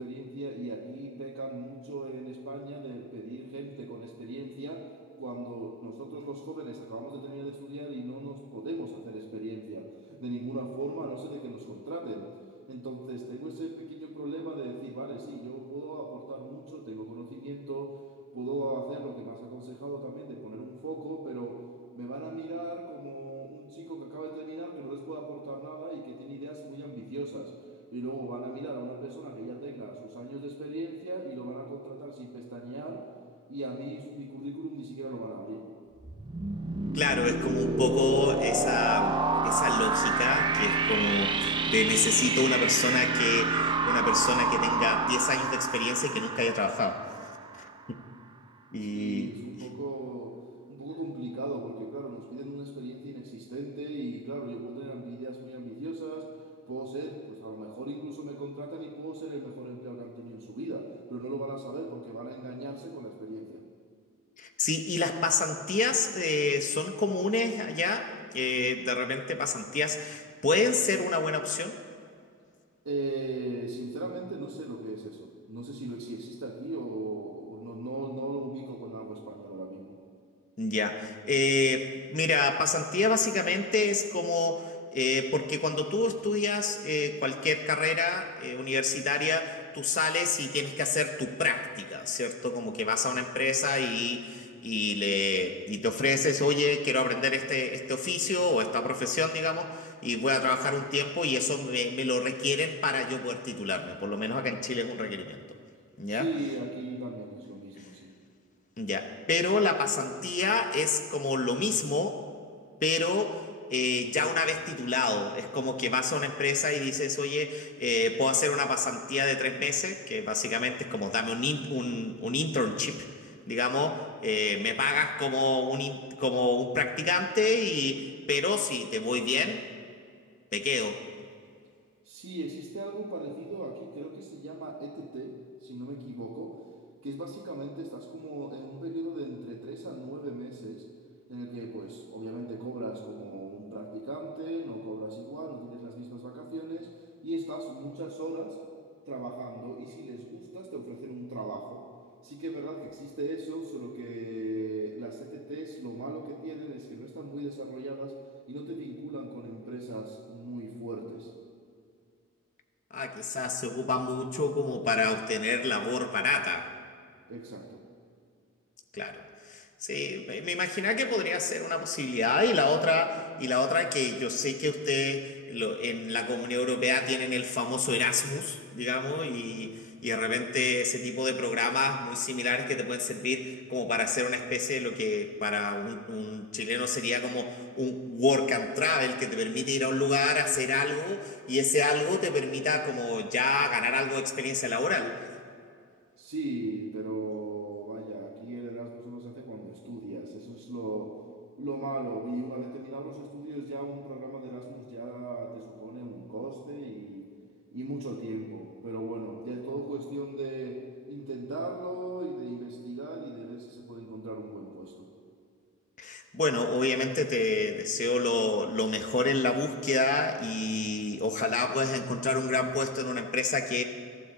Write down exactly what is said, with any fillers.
experiencia y aquí pecan mucho en España de pedir gente con experiencia cuando nosotros los jóvenes acabamos de terminar de estudiar y no nos podemos hacer experiencia de ninguna forma, a no ser de que nos contraten. Entonces tengo ese pequeño problema de decir, vale, sí, yo puedo aportar mucho, tengo conocimiento, puedo hacer lo que me has aconsejado también de poner un foco, pero me van a mirar como un chico que acaba de terminar, que no les puede aportar nada y que tiene ideas muy ambiciosas. Y luego van a mirar a una persona que ya tenga sus años de experiencia y lo van a contratar sin pestañear y a mí mi currículum ni siquiera lo van a abrir. Claro, es como un poco esa, esa lógica que es como de necesito una persona que, una persona que tenga diez años de experiencia y que nunca haya trabajado. Y... es un poco, un poco complicado porque claro, nos piden una experiencia inexistente y claro, yo puedo tener ideas muy ambiciosas, puedo ser, pues a lo mejor incluso me contratan y puedo ser el mejor empleado que han tenido en su vida, pero no lo van a saber porque van a engañarse con la experiencia. Sí, y las pasantías eh, son comunes allá, eh, de repente pasantías, ¿pueden ser una buena opción? Eh, sinceramente no sé lo que es eso, no sé si lo si existe aquí o, o no, no, no lo ubico con algo español ahora mismo. Ya, eh, mira, pasantía básicamente es como... Eh, porque cuando tú estudias eh, cualquier carrera eh, universitaria, tú sales y tienes que hacer tu práctica, ¿cierto? Como que vas a una empresa y, y, le, y te ofreces, oye, quiero aprender este, este oficio o esta profesión, digamos, y voy a trabajar un tiempo y eso me, me lo requieren para yo poder titularme. Por lo menos acá en Chile es un requerimiento. ¿Ya? Sí, aquí también es lo mismo, sí. Ya, pero la pasantía es como lo mismo, pero... Eh, ya una vez titulado, es como que vas a una empresa y dices, oye, eh, puedo hacer una pasantía de tres meses, que básicamente es como dame un, in, un, un internship, digamos, eh, me pagas como un, como un practicante, y, pero si te voy bien, te quedo. Sí, existe algo parecido aquí, creo que se llama E T T, si no me equivoco, que es básicamente, estás como en un periodo de entre tres a nueve meses, en el que pues obviamente cobras como un practicante, no cobras igual, no tienes las mismas vacaciones y estás muchas horas trabajando y si les gustas te ofrecen un trabajo. Sí que es verdad que existe eso, solo que las E T Ts lo malo que tienen es que no están muy desarrolladas y no te vinculan con empresas muy fuertes. Ah, quizás se ocupa mucho como para obtener labor barata. Exacto. Claro. Sí, me imaginaba que podría ser una posibilidad y la otra, y la otra que yo sé que usted lo, en la Comunidad Europea tienen el famoso Erasmus, digamos, y, y de repente ese tipo de programas muy similares que te pueden servir como para hacer una especie de lo que para un, un chileno sería como un work and travel, que te permite ir a un lugar, hacer algo y ese algo te permita como ya ganar algo de experiencia laboral. Sí, pero... Lo, lo malo, y una vez terminados los estudios ya un programa de Erasmus ya te supone un coste y, y mucho tiempo, pero bueno, ya es todo cuestión de intentarlo y de investigar y de ver si se puede encontrar un buen puesto. Bueno, obviamente te deseo lo, lo mejor en la búsqueda y ojalá puedas encontrar un gran puesto en una empresa que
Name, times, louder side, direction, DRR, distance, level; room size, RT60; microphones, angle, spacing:
voice 1, 0.0-4.8 5.2-12.3 12.7-18.0 18.3-21.6 21.9-27.5 27.9-33.0 33.5-35.6 48.8-50.3 50.7-56.3 56.7-63.6 72.8-80.0 106.1-108.1 132.0-136.6 137.0-140.8 141.3-146.9 147.2-148.6 149.0-151.8 152.2-158.2 158.5-161.3 167.3-167.8 196.2-201.1 201.6-207.3 207.7-210.8 211.1-215.1, right 2 dB, 90° right, -2 dB, 1.3 m, -38 dB
sound 1, 36.0-47.7, right 4 dB, 20° right, 0.5 m, -28 dB
voice 2, 36.9-39.1 39.4-47.0 47.9-48.0 48.7-49.3 64.4-71.8 80.6-105.4 106.0-106.3 108.8-112.2 112.8-113.4 113.7-123.1 123.5-129.6 130.5-131.0 162.9-166.7 168.9-169.2 169.5-195.2 216.0-223.8, left 3 dB, 35° left, 7 dB, 0.9 m, -28 dB
21.0 x 12.0 x 3.8 m, 2.2 s
head